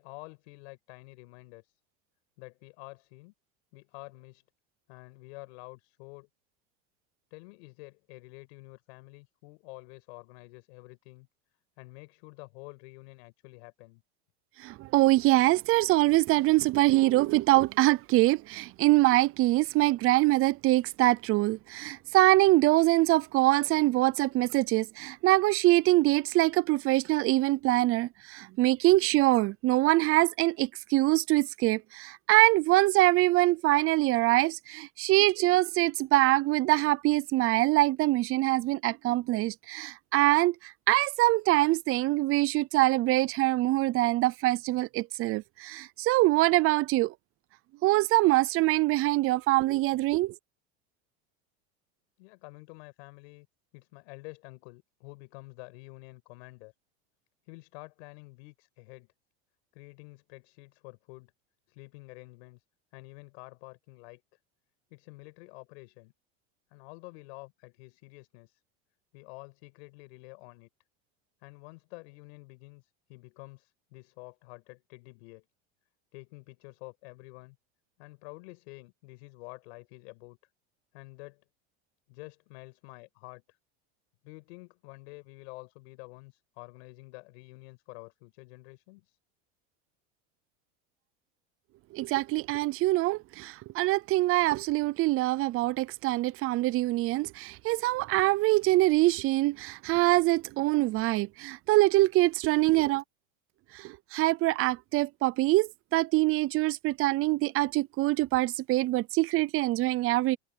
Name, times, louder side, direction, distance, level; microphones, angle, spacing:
voice 1, 0.0-1.8 2.4-3.3 3.7-4.4 4.9-6.3 7.3-11.3 11.8-14.0 52.2-53.5 53.7-56.7 57.4-59.1 59.7-61.3 61.7-62.6 62.9-64.2 64.9-66.1 66.7-68.6 69.1-70.7 71.4-75.4 76.1-77.6 78.0-80.4 80.9-81.4 82.1-83.6 84.2-89.2, left 27 dB, 70° left, 8.0 m, -49 dB
voice 2, 14.6-47.1 47.8-50.3 91.9-103.0 103.7-110.4, right 19 dB, 40° right, 0.6 m, -24 dB
supercardioid pair, 125°, 33 cm